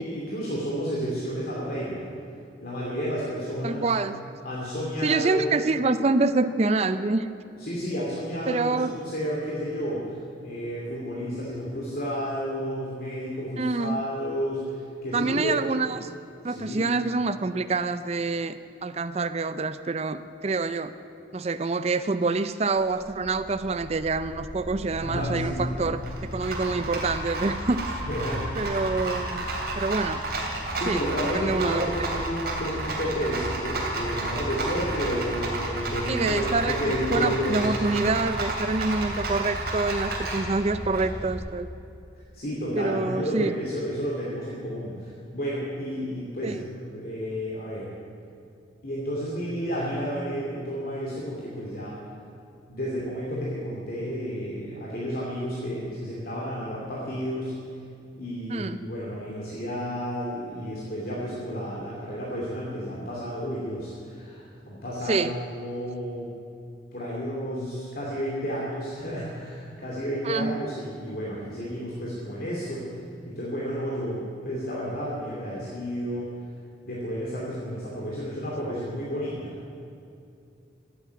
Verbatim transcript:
Incluso somos excepciones a la regla. La mayoría de las Tal personas cual. han Sí, yo siento que soñado. sí es bastante excepcional, Sí, sí, han sí. soñado Pero, con ser, qué sé yo, eh, futbolistas que son frustrados, médicos mm, frustrados, qué sé también hay yo. algunas profesiones que son más complicadas de alcanzar que otras, pero creo yo, no sé, como que futbolista o astronauta solamente llegan unos pocos y además Claro, hay un sí, sí. factor económico muy importante, pero, pero, pero bueno, Sí, sí, pero también depende hay, uno de también otro. hay un, creo que un toque de, de- de falta de suerte o, o Y de de, estar, de bueno, de oportunidad, de estar en el momento correcto, en las circunstancias correctas, tal. Sí, total, Pero eso, eso, sí, eso- eso lo tenemos en común. Bueno, y, y pues, sí. eh, a ver, y entonces mi vida gira en, en torno a esto porque pues ya desde el momento que te conté de aquellos amigos que se sentaban a narrar partidos y, y Mm, bueno, la universidad y después ya pues como la, la carrera profesional, pues han pasado, uy Dios, han sí. pasado por ahí unos casi veinte años, casi veinte años Mm, y, y bueno, aquí seguimos pues como en esto. Entonces, bueno, no, yo pues la verdad muy agradecido de poder estar pues como en esta profesión. Es una profesión muy bonita.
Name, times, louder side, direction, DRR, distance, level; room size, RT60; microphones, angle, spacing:
voice 1, 0.0-2.0 2.6-3.9 4.4-5.6 7.6-15.8 16.4-16.8 25.0-25.7 28.1-28.8 30.7-37.7 42.3-47.9 48.8-52.0 52.7-57.5 58.1-66.3 66.9-72.9 73.3-76.3 76.8-79.6, equal, 55° left, -6 dB, 2.5 m, -31 dB
voice 2, 3.6-4.2 5.0-7.3 8.5-8.9 13.6-14.0 15.1-16.1 16.4-18.6 18.8-20.9 21.3-26.0 26.3-27.9 28.6-29.5 29.8-30.2 30.9-31.0 31.3-32.1 36.1-41.7 42.8-43.5 46.4-46.5 58.5-58.8 65.1-65.3 70.2-70.6, right 3 dB, 35° right, 11 dB, 0.5 m, -26 dB
Rattle, 22.8-41.4, right 1 dB, 55° right, 3.1 m, -32 dB
15.0 x 8.3 x 9.3 m, 2.5 s
head